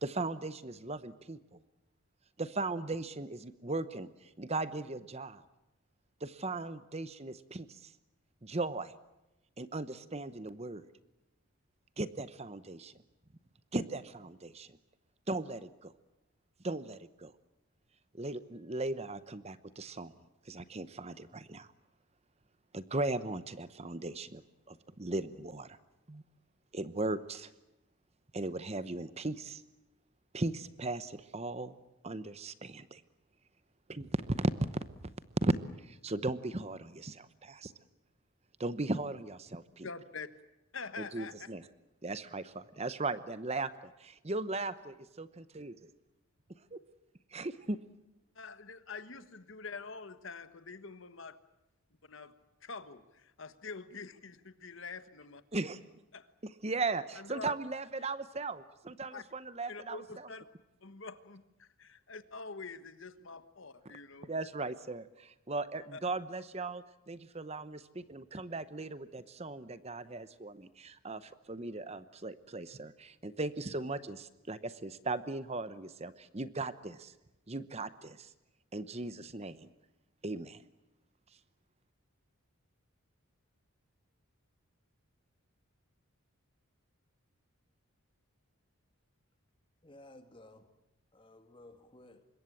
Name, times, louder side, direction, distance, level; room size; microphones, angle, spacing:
voice 1, 0.0-1.6 2.4-5.4 6.2-7.9 8.4-8.9 9.6-10.8 12.0-12.9 13.7-14.8 15.3-15.9 16.6-17.3 18.1-20.1 20.4-21.7 22.7-25.8 26.1-26.2 26.7-27.5 28.3-29.6 30.3-31.8 32.0-33.0 33.9-34.7 35.0-35.1 35.4-37.7 38.6-39.9 41.0-41.7 42.0-45.9 46.6-46.8 47.3-47.8 55.5-55.8 56.4-60.3 63.8-64.0 64.2-77.1 77.5-78.3 78.7-79.7 80.2-80.6, right 2 dB, 30° right, 0.9 m, -37 dB
voice 2, 39.8-40.3 40.7-41.5 48.3-51.4 52.0-52.3 52.6-55.4 56.1-56.3 57.1-57.5 59.1-59.2 59.7-60.4 60.8-64.3 65.9-66.0, left 4 dB, 60° left, 1.3 m, -45 dB
voice 3, 89.8-90.7 91.1-92.3, left 1 dB, 25° left, 2.2 m, -56 dB
25.5 x 22.0 x 8.5 m
head